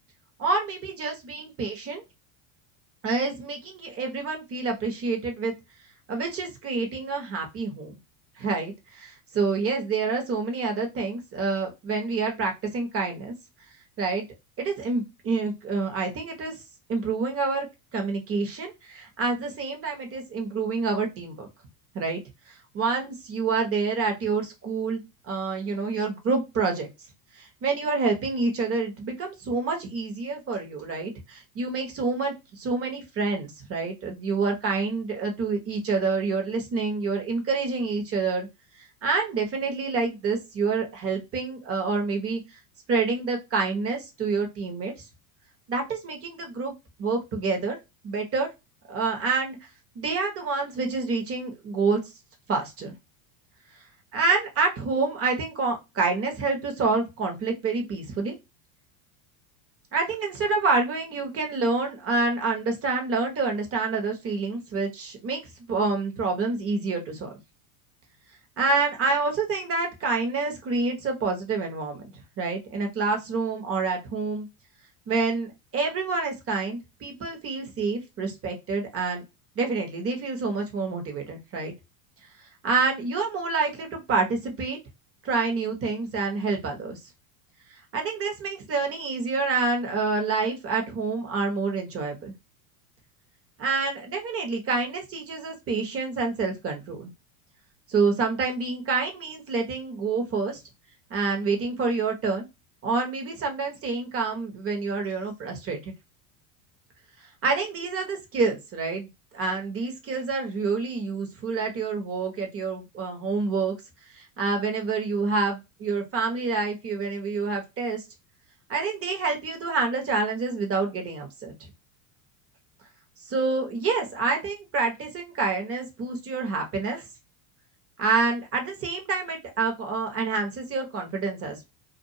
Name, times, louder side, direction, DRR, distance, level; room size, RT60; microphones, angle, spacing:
voice 1, 0.4-2.0 3.0-5.5 6.1-8.0 8.4-13.3 14.0-14.2 14.6-16.6 16.9-17.7 17.9-21.5 21.9-22.2 22.7-25.0 25.3-26.9 27.3-38.5 39.0-42.4 42.9-44.9 45.7-46.7 47.0-47.8 48.0-48.5 48.9-49.6 49.9-52.0 52.5-52.9 54.1-58.3 59.9-65.4 65.7-67.3 68.6-74.5 75.1-79.2 79.6-81.7 82.6-84.8 85.2-87.0 87.9-92.3 93.6-97.1 97.9-100.6 101.1-102.5 102.8-105.9 107.4-113.7 114.1-118.0 118.7-121.5 123.2-127.0 128.0-131.6, right 4 dB, 30° right, 3 dB, 1.1 m, -27 dB
2.6 x 2.5 x 2.7 m, 0.23 s
hypercardioid pair, 100°, 46 cm